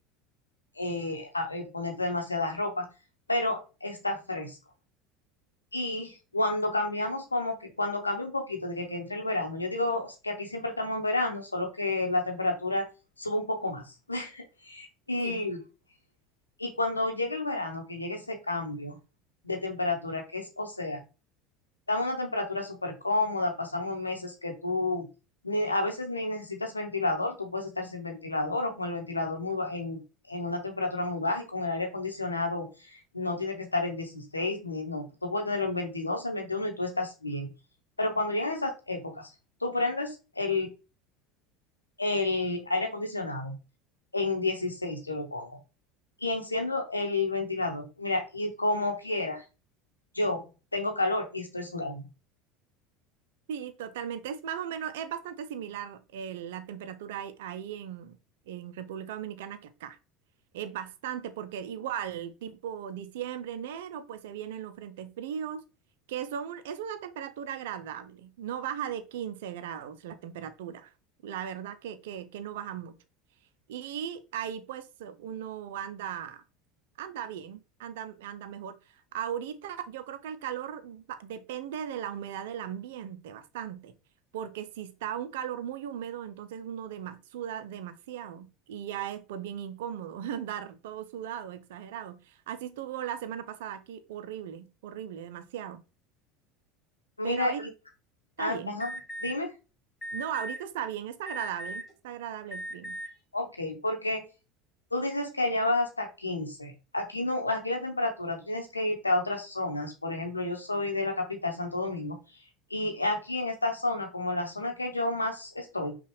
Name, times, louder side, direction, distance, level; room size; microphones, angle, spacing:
voice 1, 0.8-2.9 3.3-4.6 5.7-12.8 13.2-15.6 16.6-19.0 19.4-21.0 21.9-25.1 25.4-30.0 30.3-37.5 38.0-39.3 39.6-40.7 42.0-43.6 44.1-45.6 46.2-49.4 50.1-50.4 50.7-52.0 97.2-97.7 98.4-98.9 99.2-99.5 103.3-104.2 104.9-112.2 112.7-116.0, left 2 dB, 85° left, 0.9 m, -30 dB
voice 2, 53.5-58.2 58.5-60.0 60.5-65.6 66.1-70.9 71.2-72.9 73.7-76.4 77.0-83.9 84.3-95.8 97.2-97.6 98.4-98.8 100.1-103.0, right 9 dB, 65° right, 0.5 m, -37 dB
Alarm, 98.8-99.3 100.0-100.6 101.3-101.9 102.5-103.1, equal, 20° left, 2.1 m, -37 dB
5.4 x 2.4 x 3.0 m
figure-of-eight pair, 70°, 0 cm